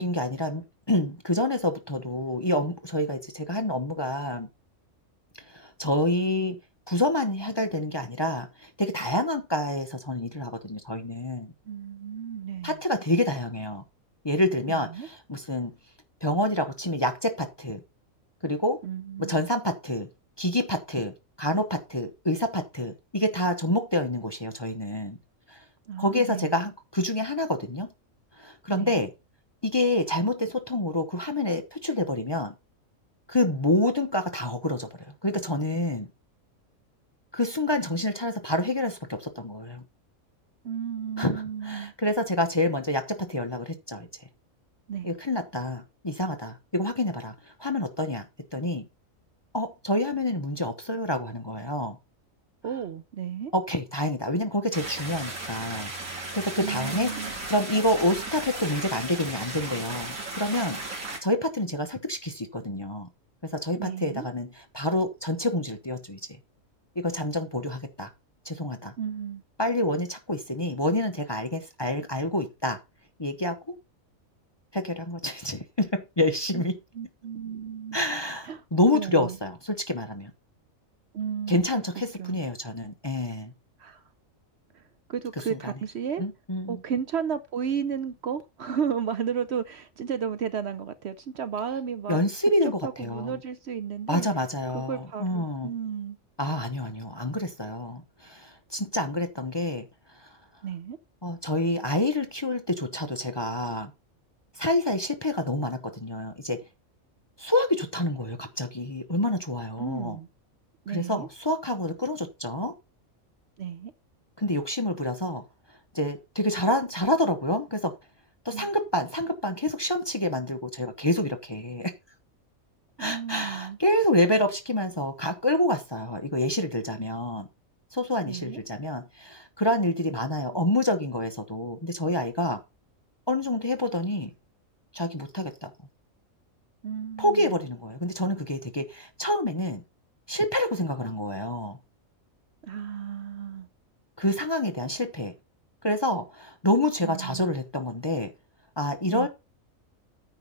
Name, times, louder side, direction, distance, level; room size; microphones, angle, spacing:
voice 1, 0.0-4.5 5.4-6.6 6.9-11.5 12.6-13.8 14.2-15.7 16.2-17.8 18.4-18.8 19.2-20.1 20.4-25.2 25.5-25.6 26.0-27.9 28.4-29.1 29.6-32.5 33.3-36.1 37.3-39.8 41.2-44.1 45.0-48.3 48.5-48.9 49.5-52.0 53.5-57.1 57.5-63.1 63.4-64.5 64.7-66.2 66.9-68.1 68.4-68.9 69.6-72.8 73.2-73.8 74.7-76.8 77.9-80.3 81.5-83.5 85.5-85.7 86.2-86.8 92.1-93.4 94.1-95.7 96.4-100.3 101.2-103.9 104.5-106.6 107.4-110.2 110.9-112.7 114.4-115.4 115.9-118.0 118.4-121.9 123.0-127.5 127.9-132.6 133.3-134.3 134.9-135.7 137.2-139.8 140.3-141.8 144.2-145.3 145.8-148.3 148.8-149.3, left 1 dB, 20° left, 0.8 m, -27 dB
voice 2, 11.6-12.8 14.7-15.1 18.8-19.4 25.9-26.6 28.7-29.0 40.6-41.9 44.9-45.1 52.6-53.5 56.6-57.3 63.8-64.3 69.0-69.4 76.5-76.6 76.9-78.0 78.5-78.6 78.9-79.4 81.1-81.8 82.2-82.4 83.8-84.0 84.7-84.8 85.1-86.2 86.7-92.2 92.8-94.3 94.7-96.2 100.6-101.0 109.8-110.3 110.9-111.3 113.6-113.9 118.5-118.7 123.0-123.8 128.3-128.6 136.8-137.5 142.6-143.7 147.0-147.5 149.1-149.3, right 8 dB, 60° right, 0.8 m, -33 dB
sound 1, 54.7-61.2, right 2 dB, 85° right, 3.1 m, -36 dB
9.2 x 4.8 x 5.4 m
omnidirectional pair, 1.4 m